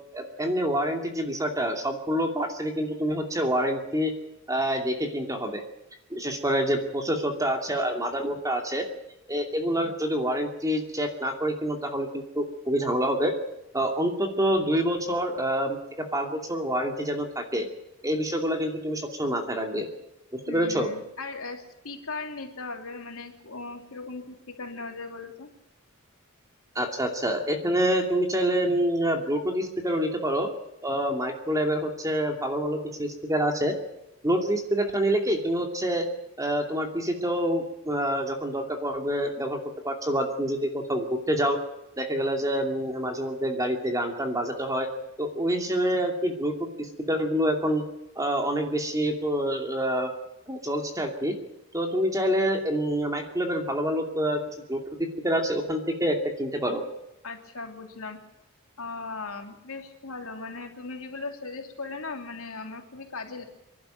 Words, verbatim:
এমনি ওয়ারেন্টি যে বিষয়টা, সবগুলো পার্টসেরই কিন্তু তুমি হচ্ছে ওয়ারেন্টি দেখে কিনতে হবে। বিশেষ করে যে প্রসেসরটা আছে আর মাদারবোর্ডটা আছে, এ- এগুলার যদি ওয়ারেন্টি চেক না করে কিনো তাহলে কিন্তু খুবই ঝামেলা হবে। আহ, অন্তত দুই বছর আহ, থেকে পাঁচ বছর ওয়ারেন্টি যেন থাকে, এই বিষয়গুলো কিন্তু তুমি সবসময় মাথায় রাখবে। বুঝতে হুম। পেরেছো? আর স্পিকার নিতে হবে, মানে ও- কিরকম কি স্পিকার নেওয়া যায় বলো তো? আচ্ছা আচ্ছা, এখানে তুমি চাইলে ব্লুটুথ স্পিকারও নিতে পারো। মাইক্রোল্যাবের হচ্ছে ভালো ভালো কিছু স্পিকার আছে। ব্লুটুথ স্পিকারটা নিলে কি তুমি হচ্ছে আহ, তোমার পিসিতেও যখন দরকার পড়বে ব্যবহার করতে পারছো, বা তুমি যদি কোথাও ঘুরতে যাও, দেখা গেল যে উম, মাঝে মধ্যে গাড়িতে গান টান বাজাতে হয়, তো ওই হিসেবে আর কি ব্লুটুথ স্পিকার গুলো এখন আহ, অনেক বেশি আহ, চলছে আর কি। তো তুমি চাইলে মাইক্রোল্যাবের ভালো ভালো আহ, কিছু ব্লুটুথ স্পিকার আছে, ওখান থেকে একটা কিনতে পারো। আচ্ছা, বুঝলাম। আহ বেশ ভালো, মানে তুমি যেগুলো সাজেস্ট করলে না, মানে আমার খুবই কাজে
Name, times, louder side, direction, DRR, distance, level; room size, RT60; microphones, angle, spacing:
voice 1, 0.1-4.1 4.5-5.6 6.1-8.9 9.3-13.3 13.7-17.7 18.0-19.9 20.3-20.9 26.7-30.5 30.8-33.7 34.2-36.1 36.4-39.6 39.8-41.6 42.0-44.9 45.2-47.8 48.2-50.1 50.5-51.3 51.7-54.4 54.7-54.8 55.2-56.8, equal, 15° right, 4 dB, 2.5 m, -27 dB
voice 2, 20.5-25.5 57.2-58.2 58.8-63.4, left 3 dB, 70° left, 4 dB, 3.0 m, -38 dB
25.5 x 11.5 x 9.1 m, 0.90 s
head